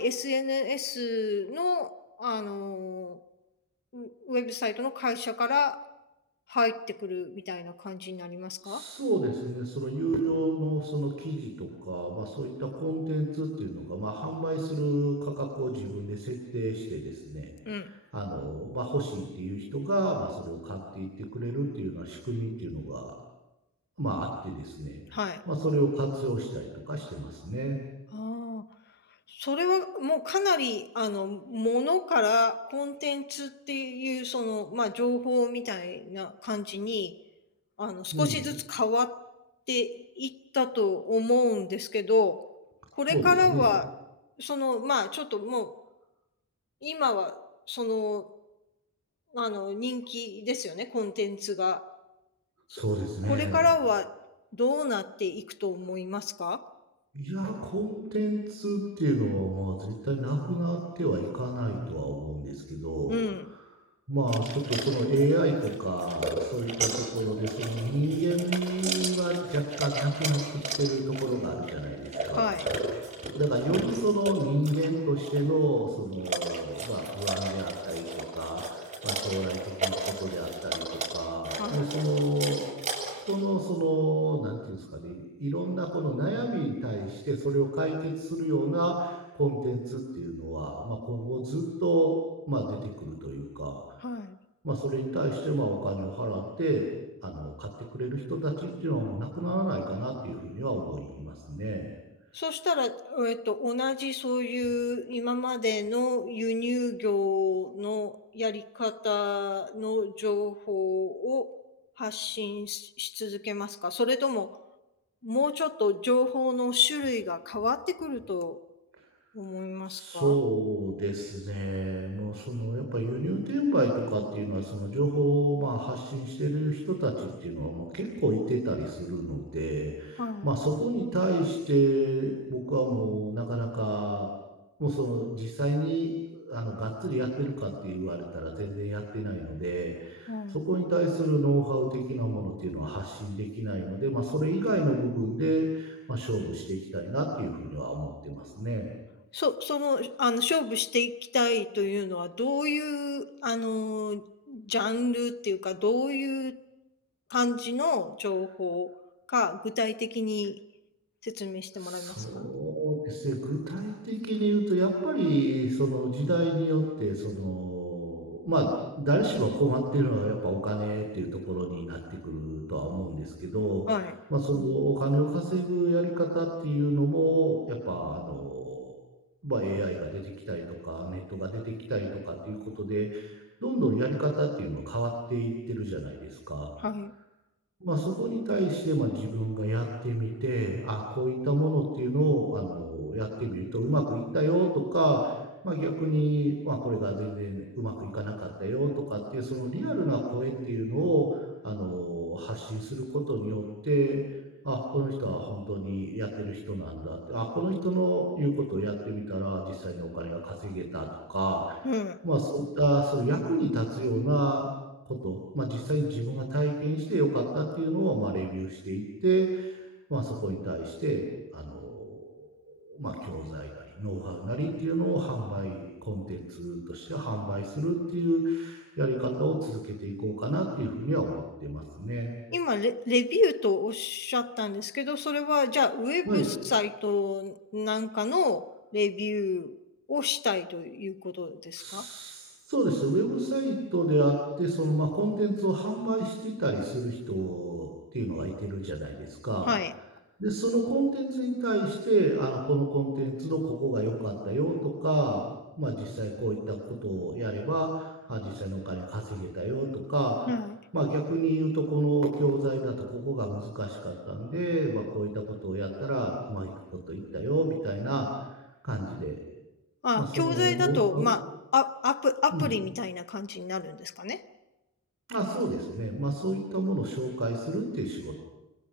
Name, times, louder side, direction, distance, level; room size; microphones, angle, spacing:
voice 1, 0.0-3.2 3.9-5.8 6.5-8.8 17.7-17.9 25.1-25.4 28.1-28.6 29.3-37.1 37.8-39.2 39.7-42.4 43.0-43.9 44.4-45.7 46.8-47.4 47.7-48.3 49.3-51.9 52.7-52.8 53.2-54.1 54.5-56.6 63.1-63.5 72.3-72.7 81.6-81.9 94.0-94.4 102.3-111.5 112.0-114.6 115.2-118.6 119.3-120.4 130.2-130.5 140.3-140.6 149.3-156.6 157.3-158.9 159.3-160.6 161.2-162.5 173.9-174.1 186.8-187.1 211.8-212.2 232.5-239.8 240.1-242.1 249.7-249.9 260.5-260.8 270.0-271.4 271.7-274.4, left 4 dB, 45° left, 0.8 m, -28 dB
voice 2, 8.6-23.1 24.0-27.8 38.1-38.4 43.1-43.6 52.7-53.7 57.1-63.2 64.1-72.6 73.3-82.6 83.1-92.1 92.5-93.8 94.6-96.9 97.2-101.9 119.9-134.3 134.8-148.9 161.8-168.7 169.0-174.0 174.3-178.9 179.4-186.7 187.8-204.2 204.6-211.9 212.2-214.7 215.1-219.8 220.1-221.3 221.5-232.3 236.2-236.5 241.8-249.7 250.4-255.5 255.8-260.5 260.9-266.7 267.1-268.3 268.8-269.4 270.2-271.4 272.5-272.7 275.3-278.3, right 1 dB, 65° right, 3.3 m, -29 dB
sound 1, 64.3-83.5, right 3 dB, 35° right, 7.4 m, -35 dB
27.5 x 24.0 x 6.1 m
head